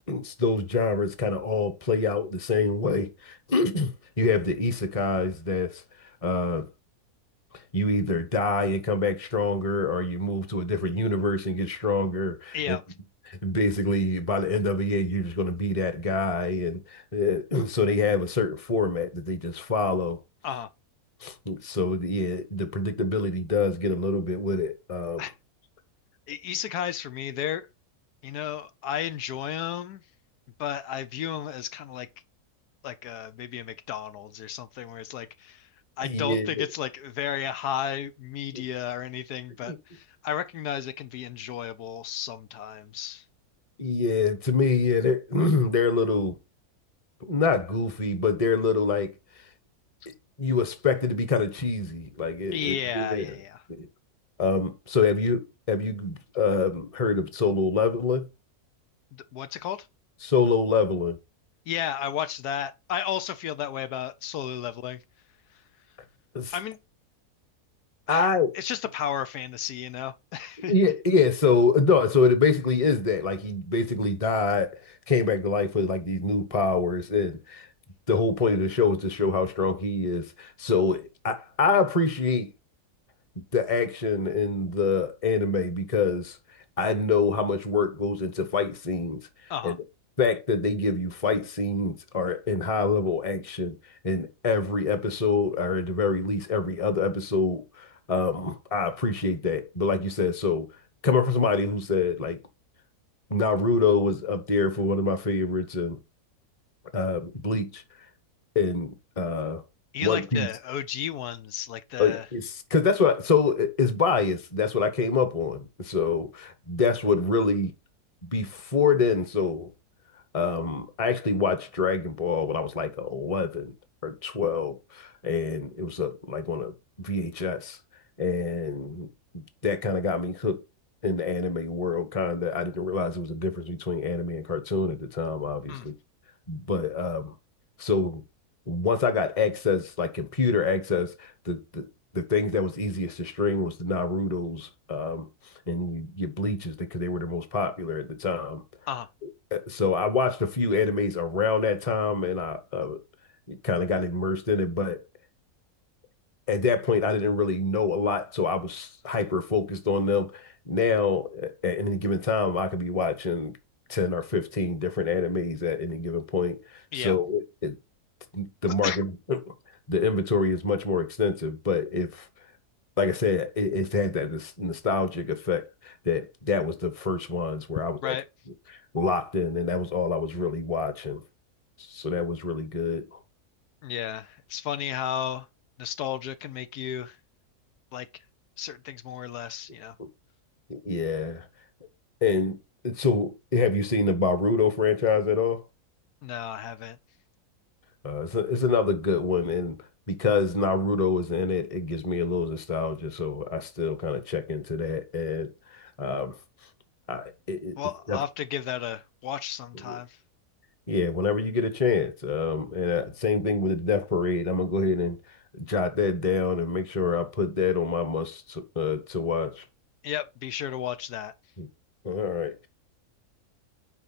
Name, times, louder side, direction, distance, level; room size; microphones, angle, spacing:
voice 1, 0.1-5.8 6.2-6.7 7.7-12.8 13.3-20.2 21.2-25.2 36.0-36.6 38.5-38.6 39.6-39.8 43.8-46.4 47.2-49.1 50.4-53.3 53.7-53.9 54.4-58.3 60.2-61.2 66.3-66.5 68.1-68.5 70.7-77.7 78.1-82.5 83.4-86.4 86.8-89.2 89.6-89.8 90.2-93.8 94.0-100.7 101.0-102.4 103.3-106.0 106.9-107.8 108.5-109.6 110.0-110.5 112.0-117.7 118.3-119.7 120.3-123.7 124.0-127.8 128.2-129.1 129.3-130.6 131.0-135.9 136.5-137.3 137.8-138.2 138.7-141.9 142.1-145.3 145.7-148.6 149.2-153.0 153.5-155.0 156.5-163.5 163.9-167.8 168.3-169.5 169.9-172.3 173.0-178.1 178.7-181.2 181.8-183.2 190.7-191.4 192.2-192.6 192.8-195.6 198.0-199.8 200.1-206.4 207.1-207.8 208.1-208.2 209.9-210.0 210.9-215.2 215.5-219.6 221.6-221.7 222.0-222.7, left 4 dB, 25° left, 1.0 m, -26 dB
voice 2, 26.3-27.7 28.2-30.0 30.6-32.1 32.8-35.7 36.0-43.2 52.5-53.6 59.1-59.9 61.7-65.0 66.5-66.8 68.1-70.7 89.5-89.8 109.9-112.2 135.7-135.9 148.9-149.1 166.9-167.1 168.8-169.0 178.0-178.2 183.8-185.5 185.8-187.2 187.9-188.1 188.6-189.9 196.2-197.0 207.8-210.2 220.0-221.3, left 10 dB, 85° left, 1.2 m, -33 dB
8.7 x 5.1 x 4.1 m
omnidirectional pair, 1.6 m